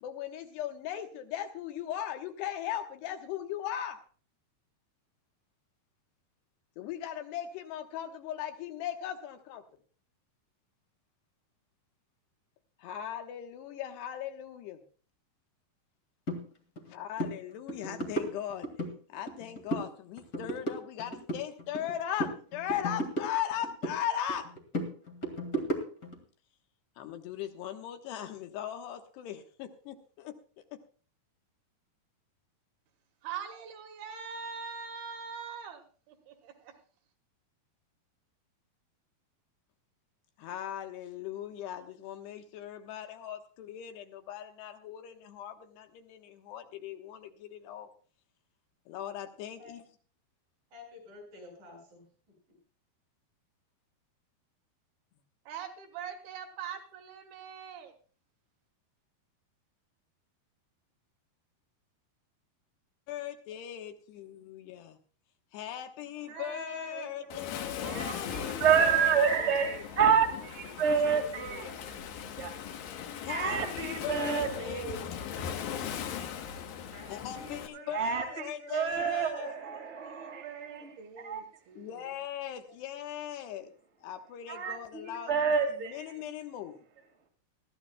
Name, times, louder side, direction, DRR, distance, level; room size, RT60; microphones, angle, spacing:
voice 1, 0.0-4.0 6.8-9.6 12.8-14.8 16.9-18.7 19.1-24.5 27.0-30.3 40.4-47.9 48.9-49.8 63.1-65.0 65.5-69.8 70.7-70.8 73.2-75.9 77.1-79.5 81.7-83.7 84.0-86.8, left 10 dB, 90° left, 6 dB, 3.4 m, -39 dB
sound 1, 16.3-16.4 16.8-16.9 17.2-17.4 17.7-18.9 19.3-19.9 20.2-21.9 22.2-24.0 24.3-26.1, right 1 dB, 35° left, 1.6 m, -34 dB
voice 2, 33.2-35.8 36.1-36.7 55.5-57.9 66.3-67.4 67.8-68.6 79.7-81.9, right 7 dB, 75° right, 5 dB, 3.4 m, -43 dB
voice 3, 50.7-52.0 71.0-71.8 73.4-74.7 75.0-76.3 76.9-79.4, equal, 55° right, 0 dB, 8.3 m, -50 dB
Waves surf, 67.3-77.7, left 8 dB, 70° left, 2.6 m, -39 dB
voice 4, 67.9-72.5 73.2-75.0 77.9-81.4 84.5-86.2, right 7 dB, 30° right, 2 dB, 1.4 m, -29 dB
20.5 x 14.0 x 2.3 m, 0.42 s
omnidirectional pair, 4.6 m